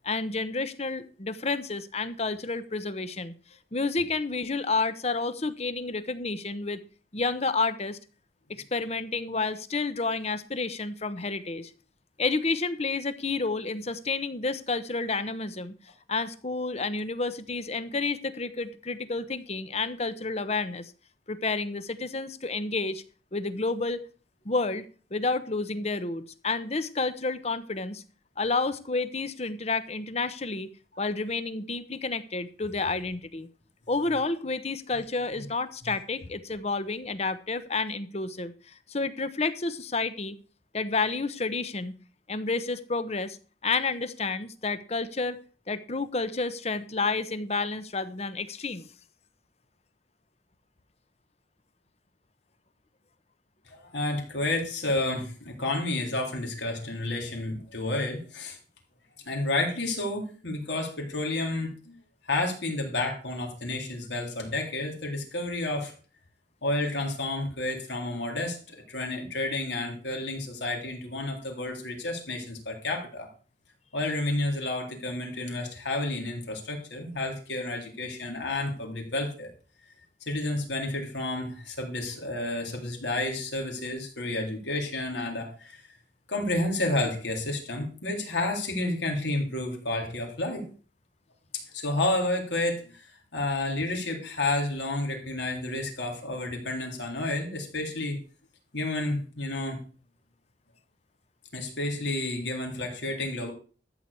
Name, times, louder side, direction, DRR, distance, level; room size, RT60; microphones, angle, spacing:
voice 1, 0.0-3.3 3.7-6.8 7.1-8.0 8.5-11.7 12.2-15.7 16.1-20.9 21.3-23.0 23.3-24.0 24.4-24.9 25.1-28.0 28.4-30.7 31.0-33.5 33.9-40.4 40.7-41.9 42.3-43.4 43.6-45.4 45.7-48.9, left 3 dB, 35° left, 12 dB, 0.9 m, -30 dB
voice 2, 53.7-58.6 59.3-61.9 62.2-65.9 66.6-73.3 73.9-79.5 80.2-85.9 86.3-90.7 91.5-98.2 98.7-99.8 101.5-103.5, left 2 dB, 75° left, 1 dB, 3.7 m, -30 dB
13.0 x 4.7 x 8.4 m, 0.38 s
head